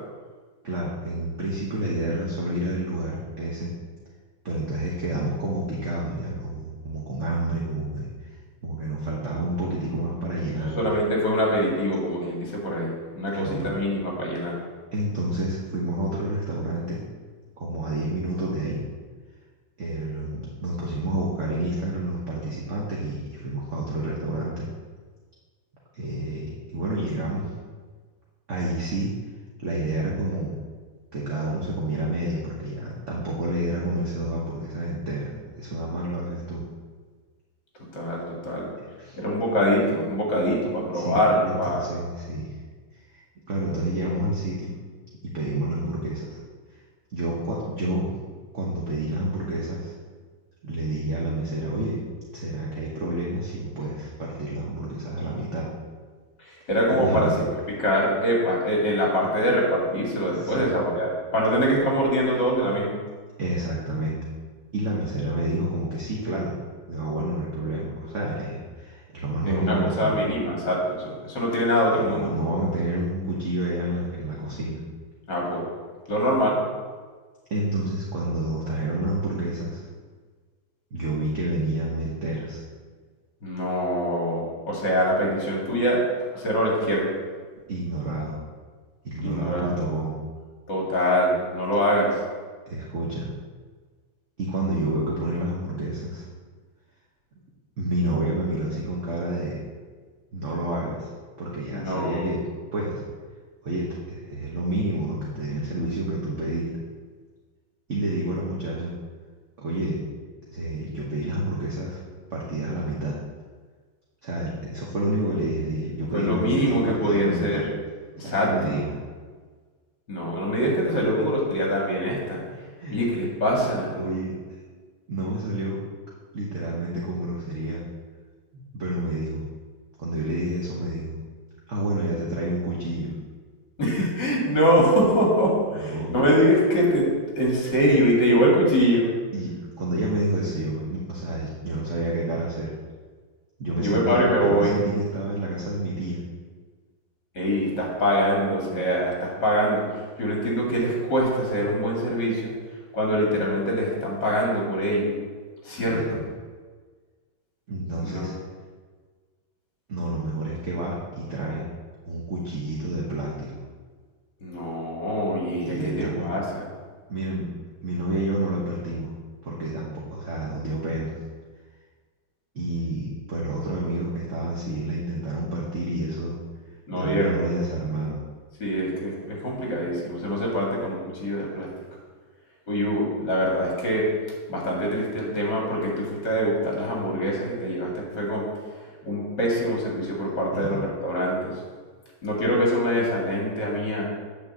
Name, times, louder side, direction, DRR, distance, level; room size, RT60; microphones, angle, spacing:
voice 1, 0.6-3.7 4.4-8.1 8.6-10.8 13.3-13.7 14.9-17.0 17.6-18.8 19.8-24.7 25.9-27.5 28.5-29.1 29.6-30.5 31.1-36.6 39.0-39.2 40.9-41.2 41.5-42.5 43.5-44.7 45.2-46.4 47.1-48.1 48.5-49.9 50.6-52.0 52.3-55.7 56.9-57.3 60.3-60.7 63.4-64.2 64.7-66.6 66.9-70.2 71.9-74.8 77.5-79.8 80.9-82.6 87.7-88.4 89.0-90.2 92.7-93.3 94.4-96.2 97.8-99.6 100.3-101.1 101.4-102.4 102.7-103.0 103.6-106.7 107.9-108.9 109.6-110.0 110.5-112.0 112.3-113.1 114.2-117.6 118.2-119.0 122.8-123.0 124.0-124.3 125.1-125.8 126.3-127.8 128.5-129.4 130.0-131.2 131.7-133.1 135.7-136.1 139.3-142.7 143.6-146.2 155.9-156.2 157.7-158.3 159.9-161.7 162.1-163.6 165.7-166.3 167.1-167.5 167.8-169.1 169.4-171.2 172.5-176.4 176.9-178.2 190.5-190.8, right 1 dB, 45° right, -5 dB, 1.4 m, -29 dB
voice 2, 10.7-14.5 37.9-38.7 39.1-41.9 56.4-57.3 57.8-63.0 69.4-72.3 75.3-75.6 76.1-76.6 83.4-86.0 86.3-87.1 89.2-89.8 90.7-92.2 101.7-102.3 116.1-117.6 118.1-118.7 120.1-122.4 122.9-124.0 133.8-137.1 137.4-139.1 143.8-144.8 147.3-152.5 152.9-155.2 155.6-156.2 158.0-158.3 164.4-166.6 176.9-177.4 178.6-181.7 182.7-184.0 184.5-191.6 192.2-194.0, equal, 60° left, -2 dB, 2.9 m, -24 dB
8.7 x 4.3 x 7.2 m, 1.5 s
omnidirectional pair, 2.1 m